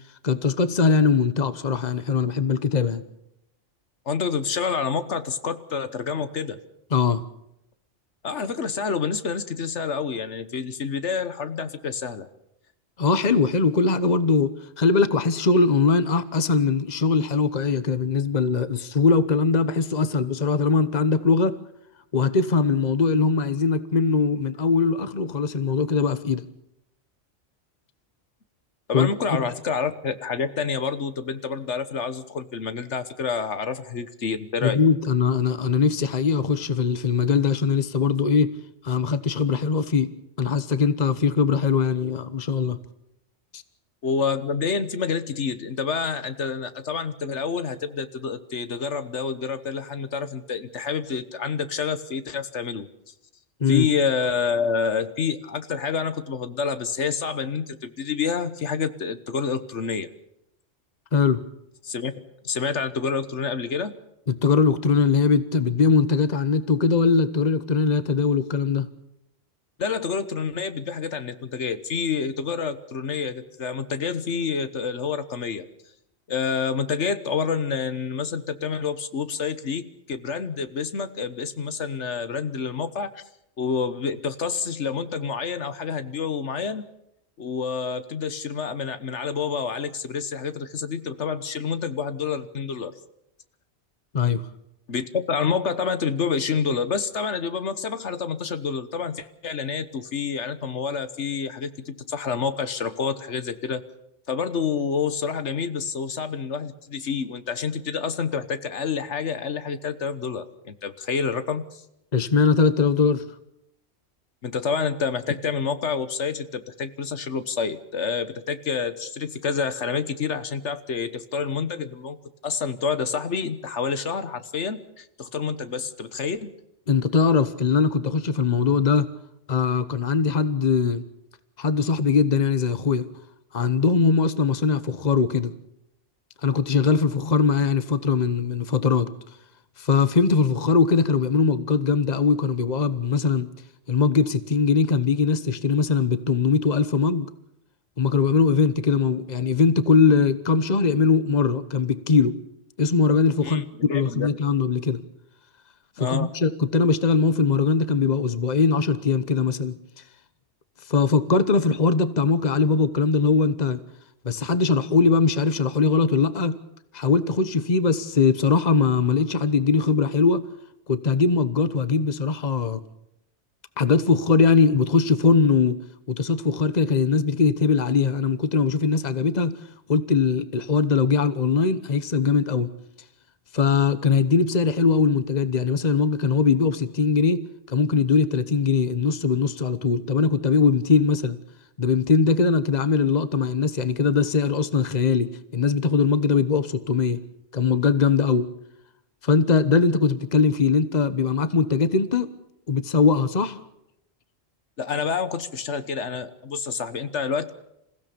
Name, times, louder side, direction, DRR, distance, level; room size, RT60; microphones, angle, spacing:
voice 1, 0.2-3.0 6.9-7.2 13.0-21.6 22.1-26.4 28.9-29.1 34.6-38.5 38.8-40.1 40.4-42.8 53.6-53.9 61.1-61.4 64.3-68.9 94.1-94.4 112.1-113.2 126.9-129.1 129.5-131.0 131.6-133.1 133.5-135.5 136.4-139.1 139.8-143.5 143.9-147.3 148.0-152.4 152.8-153.6 153.9-155.0 156.0-159.7 160.9-163.8 164.2-166.5 166.9-170.5 170.9-172.8 173.8-175.8 176.1-179.6 179.9-182.7 183.5-187.4 187.7-191.4 191.8-197.2 197.5-198.5 199.2-202.3 202.7-203.6, left 5 dB, 40° left, 13 dB, 1.1 m, -21 dB
voice 2, 4.1-6.6 8.2-12.3 28.9-34.8 44.0-52.9 53.7-60.1 61.8-62.1 62.4-63.9 69.8-75.7 76.3-83.1 83.6-86.8 87.4-92.9 94.9-103.8 104.3-111.8 114.4-122.2 122.4-126.5 153.4-154.3 156.0-156.3 204.8-207.5, left 6 dB, 85° left, 11 dB, 1.5 m, -28 dB
27.5 x 16.0 x 6.9 m, 0.82 s
omnidirectional pair, 1.2 m